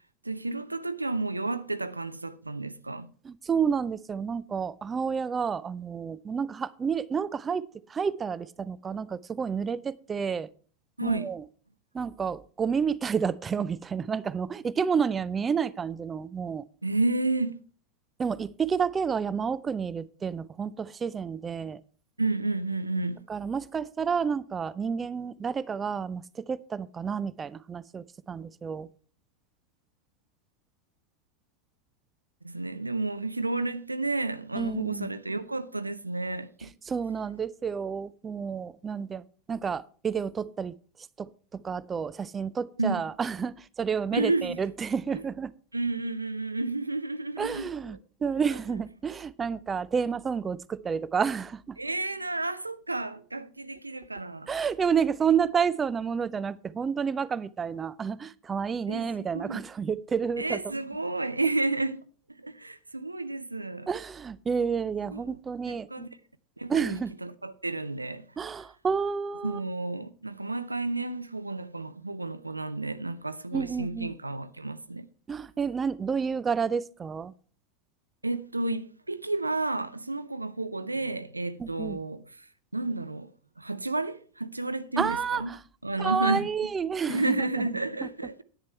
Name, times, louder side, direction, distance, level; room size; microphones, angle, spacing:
voice 1, 0.2-3.1 11.0-11.3 16.8-17.6 22.2-23.2 32.4-36.7 42.8-43.0 44.1-44.6 45.1-45.2 45.7-47.7 48.2-48.3 51.8-54.5 58.9-59.0 59.3-59.6 60.4-62.0 62.4-63.9 65.1-65.4 65.7-66.1 66.6-68.2 69.4-75.1 78.2-82.2 82.7-83.3 83.6-85.5 85.8-86.5 87.1-88.4, right 2 dB, 85° right, 0.6 m, -31 dB
voice 2, 3.2-10.5 11.0-11.4 11.9-16.6 18.2-21.8 23.3-28.9 34.5-35.1 36.8-40.7 41.2-45.5 47.4-51.8 54.5-60.6 63.9-66.1 66.7-67.1 68.4-69.6 73.5-74.1 75.3-77.3 81.6-82.0 85.0-85.6 86.0-87.7, right 6 dB, 20° right, 0.4 m, -30 dB
10.5 x 9.2 x 4.5 m
figure-of-eight pair, 85°, 0 cm